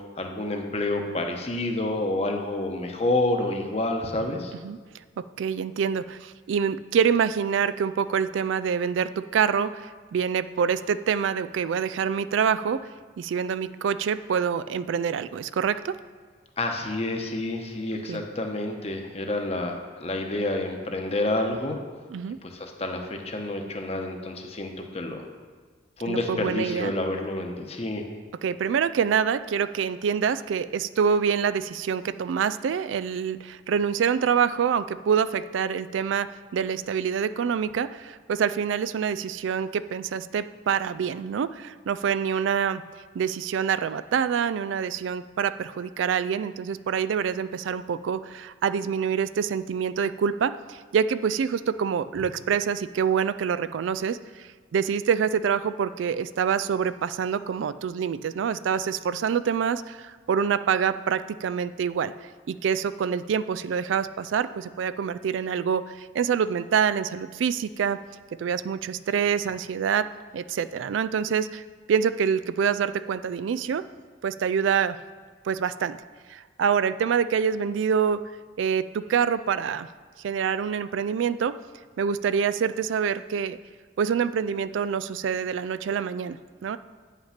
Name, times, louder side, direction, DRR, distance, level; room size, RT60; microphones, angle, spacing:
voice 1, 0.2-4.5 16.6-21.8 22.4-25.2 26.0-28.0, left 2 dB, 35° left, 3 dB, 0.9 m, -29 dB
voice 2, 5.4-12.9 13.2-15.9 18.1-18.2 22.1-22.4 26.1-26.9 28.4-36.3 36.5-42.8 43.1-62.1 62.5-68.0 68.4-70.0 70.3-71.6 71.9-73.8 74.2-75.0 75.5-76.0 76.3-78.2 78.6-79.9 80.2-81.5 82.0-83.6 84.0-86.4 86.6-86.8, right 7 dB, 90° right, 13 dB, 0.3 m, -26 dB
8.7 x 5.9 x 5.8 m, 1.5 s
head